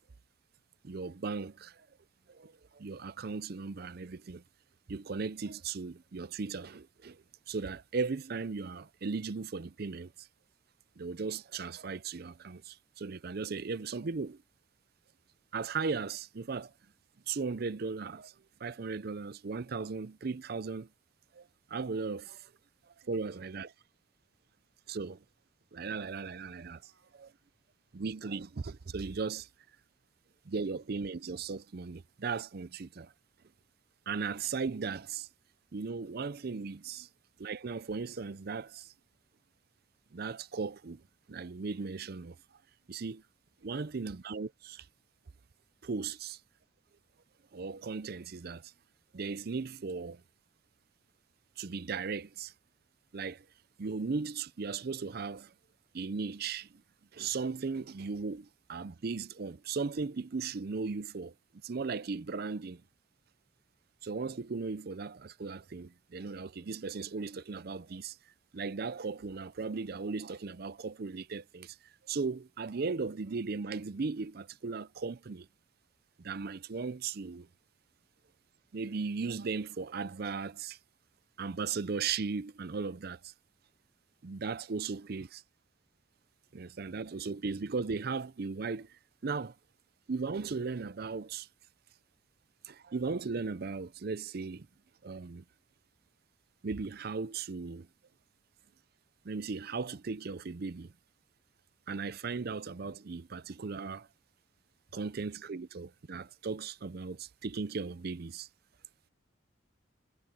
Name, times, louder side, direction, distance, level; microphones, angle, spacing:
voice 1, 0.8-1.9 2.3-4.4 4.9-10.1 11.0-14.4 15.5-16.7 17.3-18.3 18.6-20.9 21.3-22.5 23.1-23.7 24.9-25.2 25.7-27.3 27.9-29.5 30.5-33.1 34.1-35.3 35.7-37.1 37.4-38.9 40.1-41.0 41.3-42.4 42.9-43.2 43.6-44.9 45.8-46.4 47.5-48.7 49.1-50.2 51.6-52.5 53.1-53.5 53.8-55.5 55.9-56.8 57.1-61.3 61.6-62.8 64.0-68.2 68.5-71.8 72.1-75.5 76.2-77.5 78.7-80.8 81.4-83.3 84.2-85.4 86.5-89.5 90.1-91.5 92.7-94.7 95.0-95.4 96.6-97.9 99.2-100.9 101.9-104.1 104.9-108.5, right 4 dB, 50° right, 0.5 m, -37 dB
voice 2, 22.8-23.6 24.3-25.0 26.7-28.0 29.9-30.5 36.9-37.1 43.6-44.0 46.0-46.1 84.7-85.4 86.2-87.1 104.9-105.0, right 3 dB, 85° right, 4.8 m, -72 dB
head